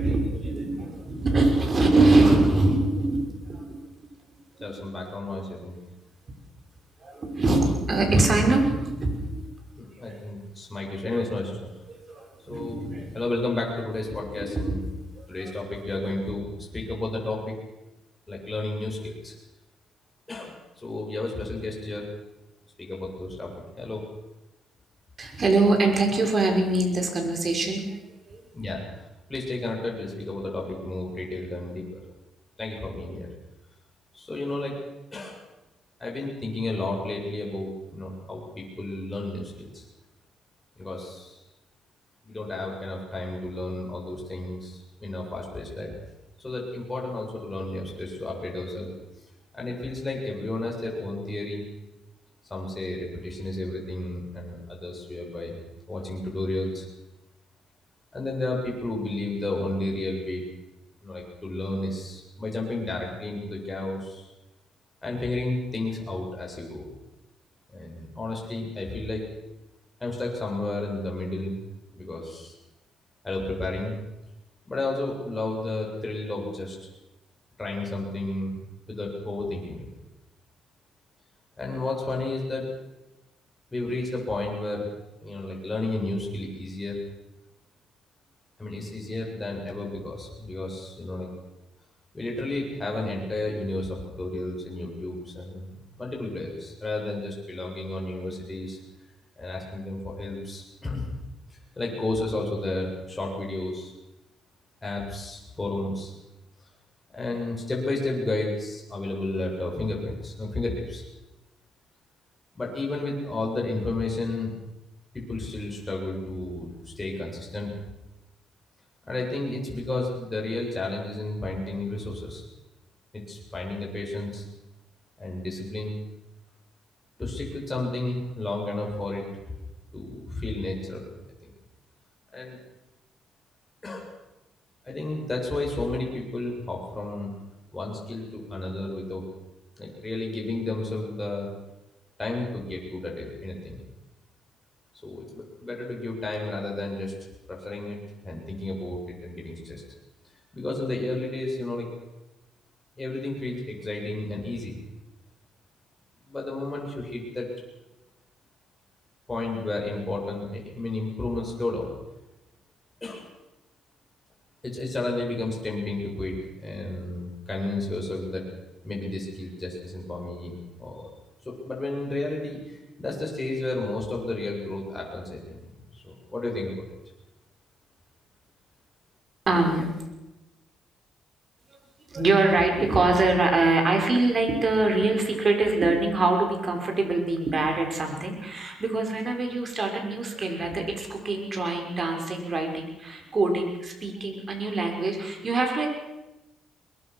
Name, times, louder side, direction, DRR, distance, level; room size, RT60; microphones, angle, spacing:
voice 1, 0.0-4.1 7.0-9.5 10.1-10.2 11.9-13.1 14.4-14.8 15.2-15.3 25.2-28.4 179.5-179.9 182.1-195.9, right 2 dB, 35° right, 3 dB, 6.2 m, -24 dB
voice 2, 4.6-5.8 9.8-11.7 12.5-12.9 13.1-14.9 15.3-17.6 18.3-19.3 20.3-22.0 22.8-23.5 23.8-24.0 28.5-32.0 32.6-33.3 34.1-34.8 35.1-35.4 36.0-39.9 40.8-41.4 42.2-45.9 46.4-48.9 49.5-51.6 52.5-55.6 55.9-56.9 58.1-60.4 61.0-64.3 65.0-66.9 67.7-69.2 70.0-71.6 72.0-72.5 73.2-74.0 74.7-76.8 77.6-78.6 78.9-79.9 81.6-82.6 83.7-84.9 85.2-87.0 88.6-91.3 92.1-98.8 99.4-101.0 101.8-103.9 104.8-106.1 107.1-111.0 112.5-114.5 115.1-117.7 119.1-122.4 123.1-124.4 125.2-126.0 127.2-129.2 129.9-131.1 131.4-131.5 132.3-132.6 133.8-134.1 134.8-137.3 137.7-139.2 139.8-141.5 142.2-143.8 145.0-147.1 147.5-148.0 148.2-149.8 150.5-151.9 153.0-154.8 156.3-157.5 159.3-161.9 163.0-163.3 164.6-168.4 168.8-170.5 170.8-171.1 171.4-176.7, left 2 dB, 20° left, -1 dB, 7.8 m, -32 dB
22.5 x 22.0 x 6.5 m, 0.98 s
cardioid pair, 90°, 0 cm